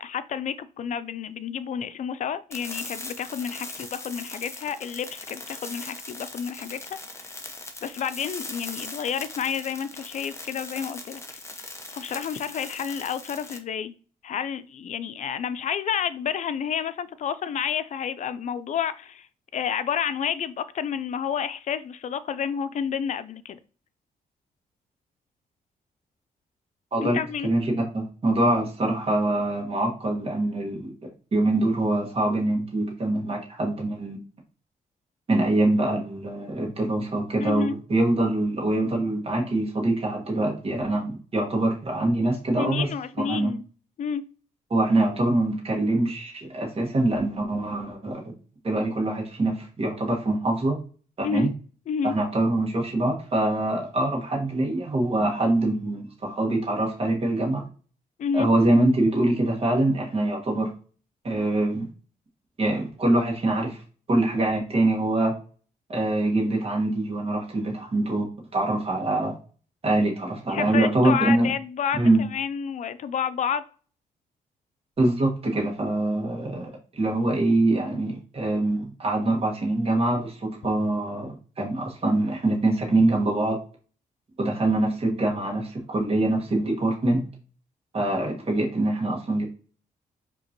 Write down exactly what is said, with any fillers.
حتى الميك اب كنا بن... بنجيبه ونقسمه سوا، يعني كانت بتاخد من حاجتي وباخد من حاجتها، اللبس كانت بتاخد من حاجتي وباخد من حاجتها، بس بعدين يعني اتغيرت معايا زي ما انت شايف كده وزي ما قلت لك. فبصراحه مش عارفه ايه الحل او اتصرف ازاي. هل يعني انا مش عايزه اجبرها ان هي مثلا تتواصل معايا، فهيبقى موضوع عباره عن واجب اكتر من ما هو احساس بالصداقه زي ما هو كان بينا قبل كده. حاضر نتكلم فيه. ده موضوع الصراحة معقد، لأن اليومين دول هو صعب إن أنت تكمل معاكي حد من من أيام بقى الدراسة وكده، ويفضل ويفضل معاكي صديق لحد دلوقتي. أنا يعتبر عندي ناس كده أه بس وأنا هو إحنا يعتبر ما بنتكلمش أساسا، لأن هو دلوقتي كل واحد فينا يعتبر في محافظة، فاهماني؟ فاحنا يعتبر ما بنشوفش بعض. فأقرب حد ليا هو حد من صحابي اتعرفت عليه في الجامعة. هو زي ما انت بتقولي كده فعلا، احنا يعتبر آه يعني كل واحد فينا عارف كل حاجة عن التاني. هو آه جه البيت عندي وأنا رحت البيت عنده، اتعرف على أهلي، اتعرفت على أهلي، يعتبر عادات بعض كمان وطباع بعض بالظبط كده. ف اللي هو ايه يعني قعدنا أربع سنين جامعة بالصدفة، كان أصلا احنا الاتنين ساكنين جنب بعض، ودخلنا نفس الجامعة نفس الكلية نفس الديبارتمنت. فاتفاجئت إن احنا أصلا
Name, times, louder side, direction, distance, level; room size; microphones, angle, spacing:
voice 1, 0.0-7.0 7.8-11.2 11.9-13.9 14.2-19.3 19.5-23.6 27.0-27.5 37.4-37.7 42.6-43.6 44.0-44.2 51.2-51.5 51.9-52.1 58.2-58.5 70.5-73.6, left 7 dB, 55° left, 0.4 m, -30 dB
sound 1, 2.5-13.6, left 2 dB, 20° left, 0.8 m, -40 dB
voice 2, 26.9-30.9 31.3-34.2 35.3-42.9 43.3-43.5 44.7-48.3 48.6-50.8 51.2-51.5 52.0-57.6 58.3-60.7 61.2-61.9 62.6-63.8 64.1-65.3 65.9-68.2 68.5-69.3 69.8-71.5 72.0-72.2 75.0-83.6 84.4-87.2 87.9-89.5, right 2 dB, 40° right, 1.6 m, -24 dB
5.4 x 3.0 x 2.9 m
cardioid pair, 115°, 15 cm